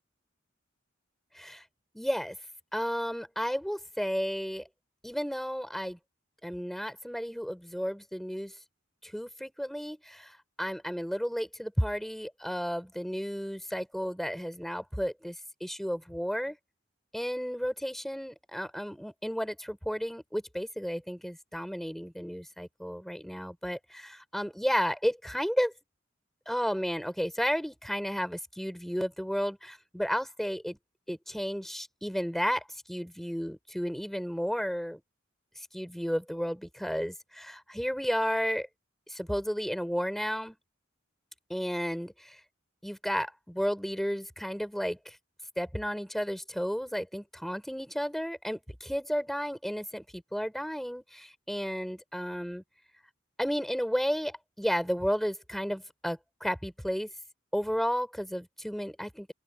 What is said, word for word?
Yes, um, I will say, even though I am not somebody who absorbs the news too frequently, I'm I'm a little late to the party of the news cycle that has now put this issue of war in rotation, uh, um, w in what it's reporting, which basically I think is dominating the news cycle right now, but, um, yeah, it kind of oh, man, okay, so I already kinda have a skewed view of the world, but I'll say it it changed even that skewed view to an even more skewed view of the world because here we are supposedly in a war now, and you've got world leaders kind of, like, stepping on each other's toes, I think taunting each other, and p kids are dying, innocent people are dying, and, um, I mean, in a way, yeah, the world is kind of a crappy place overall 'cause of too many I think th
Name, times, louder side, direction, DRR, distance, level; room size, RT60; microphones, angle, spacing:
voice 1, 1.9-2.4 2.7-4.6 5.0-6.0 6.4-8.5 9.0-16.6 17.1-25.7 26.5-30.8 31.1-35.0 35.6-38.7 39.1-40.5 41.5-42.4 42.8-45.2 45.6-52.6 53.4-57.1 57.5-59.3, equal, ahead, 4.8 m, -33 dB
open air
head